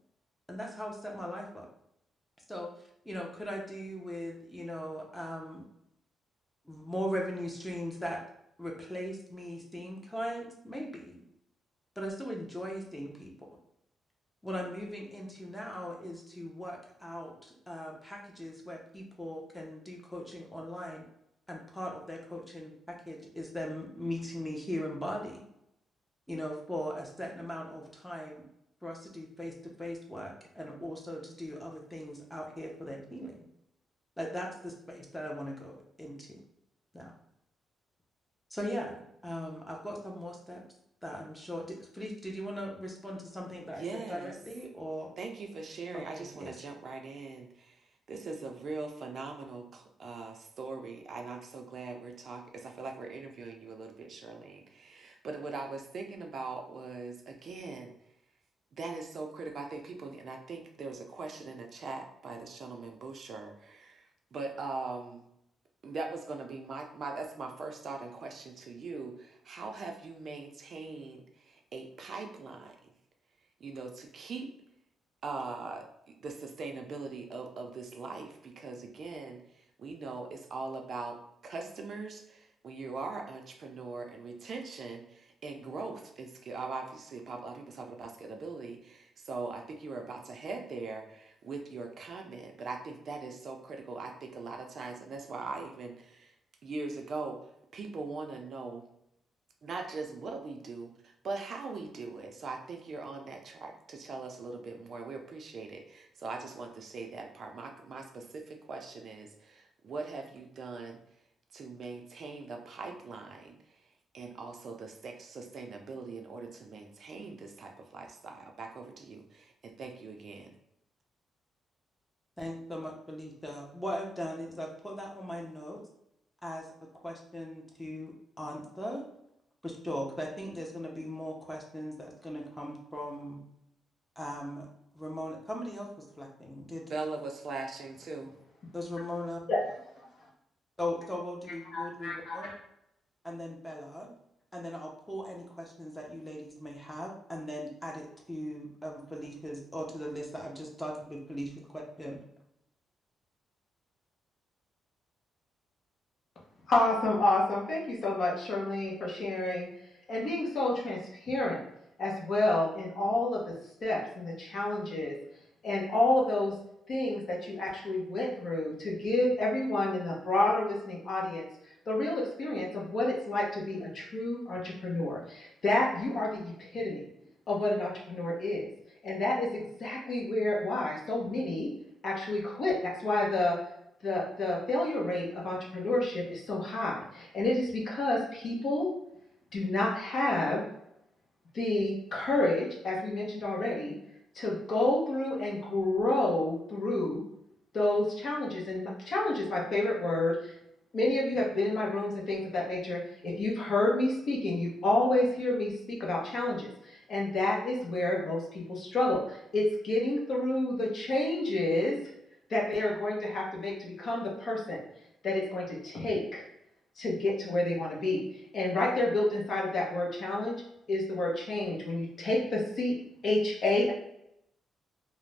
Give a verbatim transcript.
And that's how I set my life up. So, you know, could I do with, you know, um, more revenue streams that replaced me seeing clients? Maybe. But I still enjoy seeing people. What I'm moving into now is to work out uh, packages where people can do coaching online, and part of their coaching package is them meeting me here in Bali, you know, for a certain amount of time for us to do face-to-face work and also to do other things out here for their healing. Like, that's the space that I want to go into now. So yeah, um, I've got some more steps that I'm sure. Did, Felice, did you want to respond to something that yes. I said directly? Or thank you for sharing. Okay. I just want yes. to jump right in. This is a real phenomenal uh, story, and I'm so glad we're talking, because I feel like we're interviewing you a little bit, Charlene. But what I was thinking about was, again, that is so critical. I think people, and I think there was a question in the chat by this gentleman, Boucher, but um, that was going to be my, my, that's my first thought and question to you. How have you maintained a pipeline, you know, to keep uh, the sustainability of, of this life? Because again, we know it's all about customers when you are an entrepreneur, and retention and growth is skill. Obviously, a lot of people talking about scalability. So I think you were about to head there with your comment, but I think that is so critical. I think a lot of times, and that's why I even years ago, people want to know not just what we do, but how we do it. So I think you're on that track to tell us a little bit more. We appreciate it. So I just want to say that part. My, my specific question is, what have you done to maintain the pipeline and also the sustainability in order to maintain this type of lifestyle? Back over to you, and thank you again. Thanks so much, Felicia. What I've done is I've put that on my notes as a question to answer, for sure, because I think there's going to be more questions that's going to come from um, Ramona. Somebody else was flashing. Did Bella was flashing too. Does Ramona? Yeah. So, so we'll do, we'll do Ramona, and then Bella, and then I'll pull any questions that you ladies may have, and then add it to um, Felicia's, or to the list that I've just started with Felicia's question. Awesome, awesome. Thank you so much, Charlene, for sharing and being so transparent as well in all of the steps and the challenges and all of those things that you actually went through to give everyone in the broader listening audience the real experience of what it's like to be a true entrepreneur. That you are the epitome of what an entrepreneur is. And that is exactly where why so many actually quit. That's why the The, the failure rate of entrepreneurship is so high. And it is because people do not have the courage, as we mentioned already, to go through and grow through those challenges. And challenge is my favorite word. Many of you have been in my rooms and things of that nature. If you've heard me speaking, you always hear me speak about challenges. And that is where most people struggle. It's getting through the changes that they are going to have to make to become the person that it's going to take to get to where they want to be. And right there built inside of that word challenge is the word change. When you take the C H A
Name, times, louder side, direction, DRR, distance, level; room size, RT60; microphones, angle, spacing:
voice 1, 0.5-1.7 2.5-2.7 3.0-5.6 6.6-8.2 8.6-11.2 12.0-13.3 14.4-21.0 21.5-25.4 26.3-28.4 28.8-33.4 34.2-36.4 36.9-37.1 38.5-40.6 41.0-45.1 45.9-46.6 122.4-125.8 126.4-129.0 129.6-133.4 134.2-134.7 134.9-136.9 138.7-139.4 140.8-142.5 143.2-144.1 144.5-152.2, equal, 5° left, -1 dB, 0.6 m, -39 dB
voice 2, 43.7-44.4 45.2-57.9 58.7-65.2 65.8-72.9 73.6-74.5 75.2-81.2 81.4-96.3 96.6-98.8 99.6-111.0 111.5-113.9 114.1-120.5 136.9-138.4, right 3 dB, 50° right, 3 dB, 0.4 m, -41 dB
voice 3, 141.7-142.4 156.7-159.7 160.1-161.6 162.0-163.5 163.8-165.1 165.6-166.5 166.9-171.4 171.9-177.0 177.5-178.7 179.0-181.7 182.0-183.6 184.0-188.9 189.5-190.6 191.5-193.9 194.3-197.2 197.7-200.5 200.9-212.0 212.5-214.8 215.2-216.4 217.0-218.2 218.5-220.5 220.9-222.9 223.2-223.9, left 2 dB, 55° left, -3 dB, 0.8 m, -29 dB
2.4 x 2.0 x 3.2 m, 0.78 s
cardioid pair, 120°, 0 cm